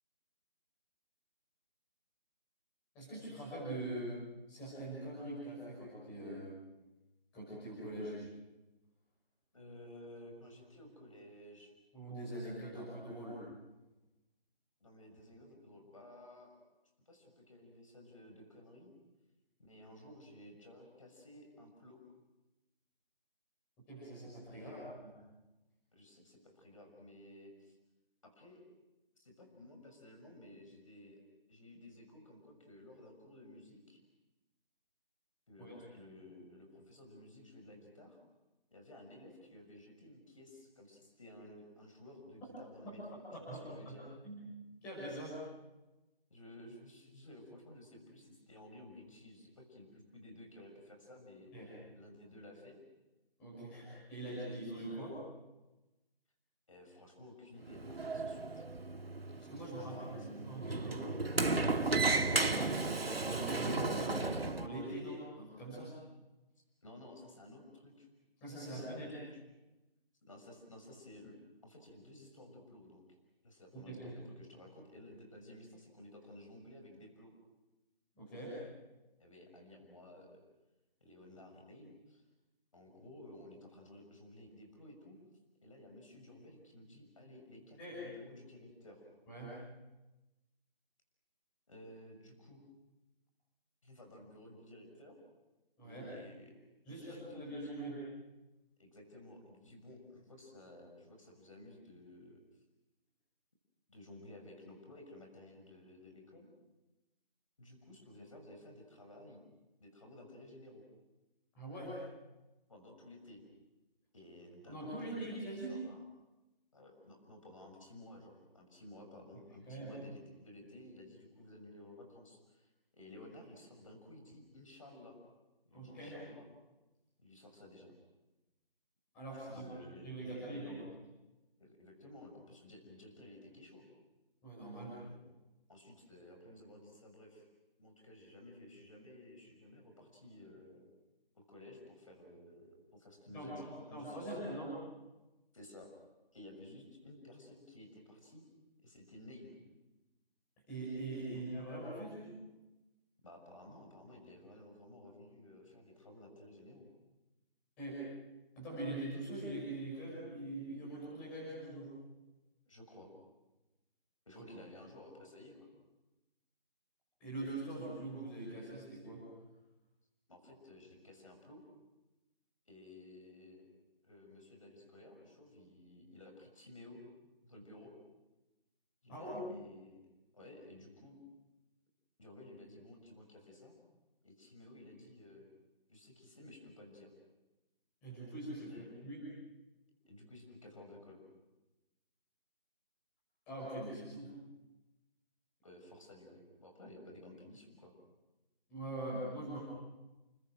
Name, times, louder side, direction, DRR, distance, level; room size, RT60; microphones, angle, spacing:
voice 1, 2.9-4.2 4.5-6.5 7.3-8.2 11.9-13.4 23.9-25.1 35.6-35.7 42.8-42.9 43.3-44.0 44.2-44.4 44.8-45.4 51.5-51.7 53.4-55.2 59.3-61.0 61.8-66.0 68.4-69.1 73.7-74.1 78.1-78.6 87.8-88.1 89.3-89.6 95.8-96.1 96.9-98.1 111.6-112.0 114.7-115.8 119.7-119.9 125.7-126.2 129.1-129.7 130.0-130.8 134.4-135.0 143.3-144.7 150.7-152.4 157.8-158.1 158.6-161.9 164.3-164.4 167.2-169.2 179.1-179.4 188.0-189.2 193.5-194.3 198.7-199.6, right 1 dB, 5° left, -8 dB, 5.9 m, -43 dB
voice 2, 9.5-11.7 14.8-16.5 17.1-18.9 19.6-22.0 24.5-24.9 25.9-27.8 28.2-28.6 29.2-31.2 31.5-34.0 35.5-38.2 38.7-44.0 46.3-51.5 52.0-52.8 56.7-58.6 59.9-60.4 62.1-62.4 66.8-68.1 68.6-69.3 70.2-71.3 71.6-73.0 73.4-77.3 79.2-80.4 81.0-82.2 82.7-85.2 85.6-89.0 91.7-92.6 93.8-95.2 95.8-96.5 96.9-97.8 98.8-102.4 103.9-106.5 107.6-109.4 109.8-110.8 112.7-113.4 114.1-115.4 115.7-116.0 116.7-122.7 123.0-125.2 125.7-126.4 127.2-127.9 129.5-130.9 131.6-133.8 135.0-135.2 135.7-137.5 137.8-140.9 141.3-144.4 145.5-145.9 146.3-148.4 148.8-149.6 151.3-151.4 153.2-156.9 162.7-163.1 164.3-165.7 170.3-171.6 172.6-173.7 174.0-177.0 177.4-177.9 179.0-180.0 180.3-181.2 182.2-183.8 184.2-185.5 185.9-187.1 188.7-188.9 190.1-191.2 195.6-197.9, left 1 dB, 35° left, 3 dB, 6.5 m, -55 dB
Sliding door, 57.6-64.7, right 3 dB, 80° right, 2.1 m, -34 dB
29.5 x 25.5 x 6.4 m, 1.0 s
figure-of-eight pair, 175°, 29 cm